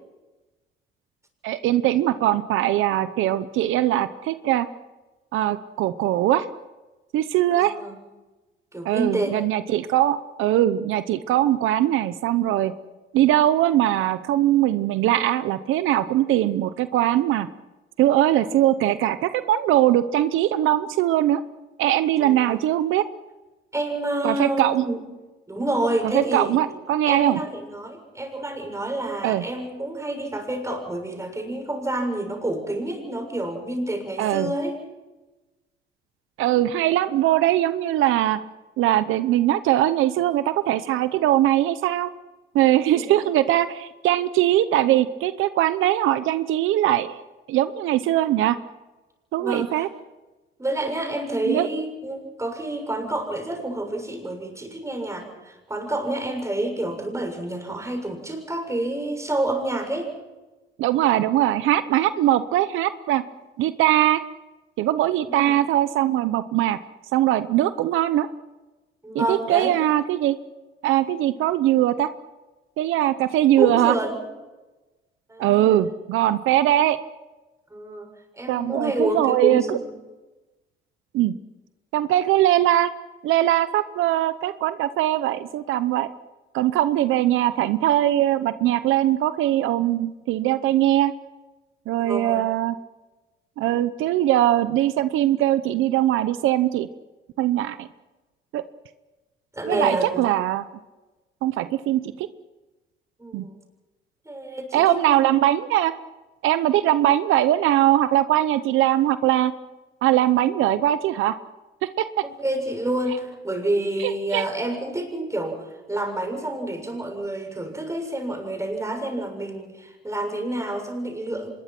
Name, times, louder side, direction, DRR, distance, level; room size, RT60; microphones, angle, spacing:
voice 1, 1.4-4.7 5.3-6.5 7.1-7.7 8.8-12.7 13.1-17.5 18.0-21.4 21.8-23.1 24.2-24.8 26.0-27.4 29.2-29.4 34.2-34.5 36.4-38.4 38.8-42.1 42.5-47.2 47.5-48.6 49.3-49.9 51.5-51.7 60.8-63.2 63.6-64.2 64.8-66.8 67.1-68.3 69.1-70.4 70.8-72.1 72.8-74.0 75.4-77.0 78.5-79.8 81.1-81.3 81.9-82.9 83.2-86.1 86.5-91.1 91.9-92.8 93.6-96.9 97.4-97.9 98.5-98.6 99.7-100.6 101.4-102.3 103.3-103.4 104.7-105.9 106.4-109.5 110.0-111.4 112.0-112.3 114.0-114.4, right 13 dB, 90° right, 13 dB, 0.8 m, -21 dB
voice 2, 7.5-8.0 8.7-9.4 22.2-22.6 23.7-25.0 25.5-26.6 27.1-34.8 42.9-43.1 49.4-49.9 50.6-60.1 65.2-65.6 69.0-69.8 73.6-74.2 75.3-75.8 77.7-78.1 78.4-79.9 92.0-92.5 99.6-100.3 103.2-103.6 104.3-105.3 112.2-121.5, right 1 dB, 15° right, 3 dB, 7.3 m, -28 dB
25.5 x 21.5 x 6.1 m, 1.1 s
cardioid pair, 90°, 20 cm